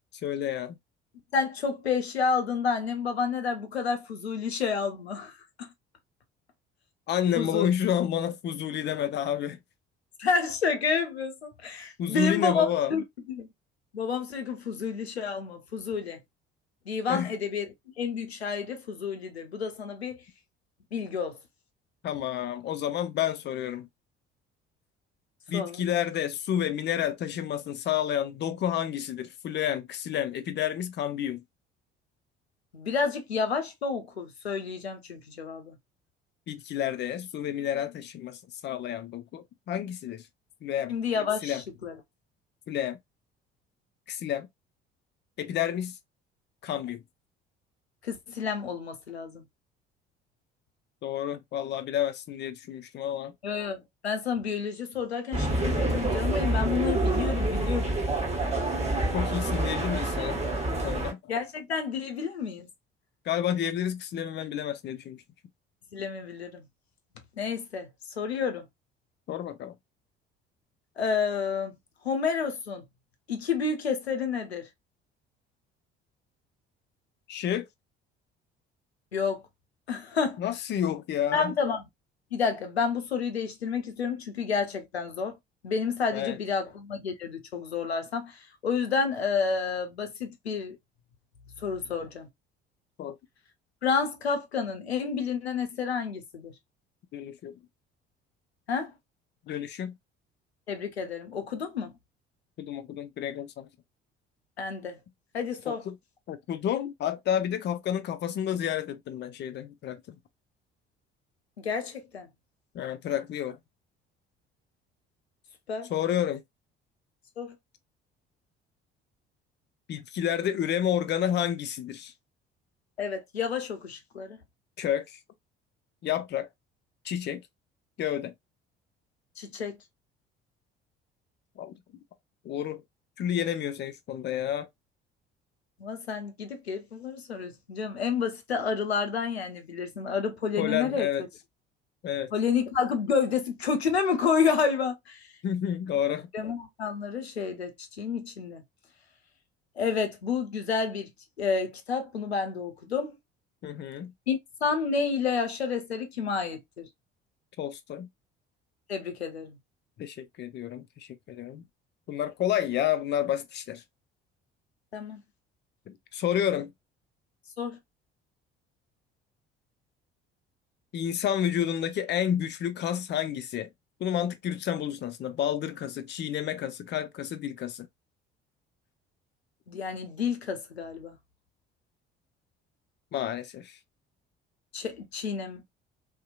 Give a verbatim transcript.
Söyle ya. Sen çok bir eşya aldığında annen baban ne der? Bu kadar fuzuli şey alma. Annem babam Fuzuli. şu an bana Fuzuli demedi abi. Sen şaka yapıyorsun. Fuzuli Benim ne babam baba? sürekli, babam sürekli fuzuli şey alma. Fuzuli. Divan edebiyatının en büyük şairi Fuzuli'dir. Bu da sana bir bilgi olsun. Tamam. O zaman ben soruyorum. Sor. Bitkilerde su ve mineral taşınmasını sağlayan doku hangisidir? Floem, ksilem, epidermis, kambiyum. Birazcık yavaş ve oku. Söyleyeceğim çünkü cevabı. Bitkilerde su ve mineral taşınmasını sağlayan doku hangisidir? Floem, Şimdi yavaş ksilem, şıkları. floem, ksilem, epidermis, kambiyum. Ksilem olması lazım. Doğru. Vallahi bilemezsin diye düşünmüştüm ama. Yo, yo. Ben sana biyoloji sorarken şık sordum. Canım benim, ben bunları biliyorum, biliyorum. Çok iyisin diyebilir miyiz sana bu konuda? Gerçekten diyebilir miyiz? Galiba diyebiliriz. Ksilemi ben bilemezsin diye düşünmüştüm. Ksilemi bilirim. Neyse, soruyorum. Sor bakalım. Ee, Homeros'un iki büyük eseri nedir? Şık. Yok. Nasıl yok ya? Tamam tamam. Bir dakika, ben bu soruyu değiştirmek istiyorum çünkü gerçekten zor. Benim sadece Evet. biri aklıma gelirdi çok zorlarsam. O yüzden ee, basit bir soru soracağım. Sor. Franz Kafka'nın en bilinen eseri hangisidir? Dönüşüm. Ha? Dönüşüm. Tebrik ederim. Okudun mu? Okudum okudum. Gregor Samsa. Ben de. Hadi sor. Oku- Okudum. Hatta bir de Kafka'nın kafasını da ziyaret ettim ben şeyde. Prag'da. Gerçekten. Yani Praglı o. Süper. Soruyorum. Sor. Bitkilerde üreme organı hangisidir? Evet. Yavaş oku şıkları. Kök, yaprak, çiçek, gövde. Çiçek. Vallahi. Doğru. Bir türlü yenemiyor seni şu konuda ya. Ama sen gidip gelip bunları soruyorsun canım. En basiti arılardan yani bilirsin. Arı poleni Polen nereye koyuyor? evet. Evet. Poleni kalkıp gövdesi köküne mi koyuyor hayvan? Doğru. Üreme organları şeyde, çiçeğin içinde. Evet, bu güzel bir e, kitap. Bunu ben de okudum. Hı hı. İnsan Ne ile Yaşar eseri kime aittir? Tolstoy. Tebrik ederim. Teşekkür ediyorum. Teşekkür ediyorum. Bunlar kolay ya. Bunlar basit işler. Tamam. Soruyorum. Sor. İnsan vücudundaki en güçlü kas hangisi? Bunu mantık yürütsen bulursun aslında. Baldır kası, çiğneme kası, kalp kası, dil kası. Yani dil kası galiba. Maalesef. Ç- çiğnem.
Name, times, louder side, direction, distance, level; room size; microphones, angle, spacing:
voice 1, 0.2-0.8 7.1-9.6 12.0-12.9 17.1-17.3 22.0-23.9 25.5-31.4 36.5-40.2 40.6-41.0 41.4-41.6 42.7-43.0 44.1-44.5 45.4-46.0 46.6-47.0 51.0-53.3 59.1-60.4 60.8-61.3 63.3-65.2 69.3-69.7 77.3-77.7 80.4-81.5 86.1-86.4 93.0-93.2 97.1-97.5 99.5-99.9 102.6-103.7 105.7-106.0 106.3-110.2 112.7-113.6 115.9-116.4 119.9-122.1 124.8-125.2 126.0-126.5 127.0-127.4 128.0-128.3 131.6-131.8 132.4-132.8 133.2-134.7 140.6-141.2 142.0-142.3 145.4-146.3 153.6-154.1 157.6-158.1 160.0-161.6 162.1-163.8 165.9-166.7 170.9-173.7 174.0-177.9 183.1-183.8, left 10 dB, 35° left, 0.5 m, -30 dB
voice 2, 1.3-5.7 7.4-7.7 10.2-13.0 13.3-13.5 13.9-16.2 16.9-17.7 18.0-20.2 20.9-21.4 25.5-25.8 32.7-35.7 40.9-42.0 48.0-49.4 53.4-58.0 61.3-62.7 65.9-66.6 67.4-67.9 68.2-68.6 71.0-71.7 72.0-72.8 73.3-74.7 79.1-79.4 79.9-80.4 81.3-81.9 82.3-85.4 85.6-90.8 91.6-92.3 93.8-96.5 98.7-98.9 100.7-101.9 104.6-105.0 105.3-105.9 111.6-112.3 115.7-115.9 117.4-117.5 123.0-124.4 129.4-129.8 135.8-141.1 142.3-145.3 146.3-147.7 148.0-148.6 149.8-151.1 151.4-153.2 154.3-156.9 158.9-159.6 164.9-165.2 167.6-167.8 179.7-181.1 184.7-185.6, left 5 dB, 90° left, 0.5 m, -30 dB
sound 1, 55.3-61.1, right 1 dB, 20° right, 1.2 m, -27 dB
2.7 x 2.1 x 2.3 m
figure-of-eight pair, 55°, 31 cm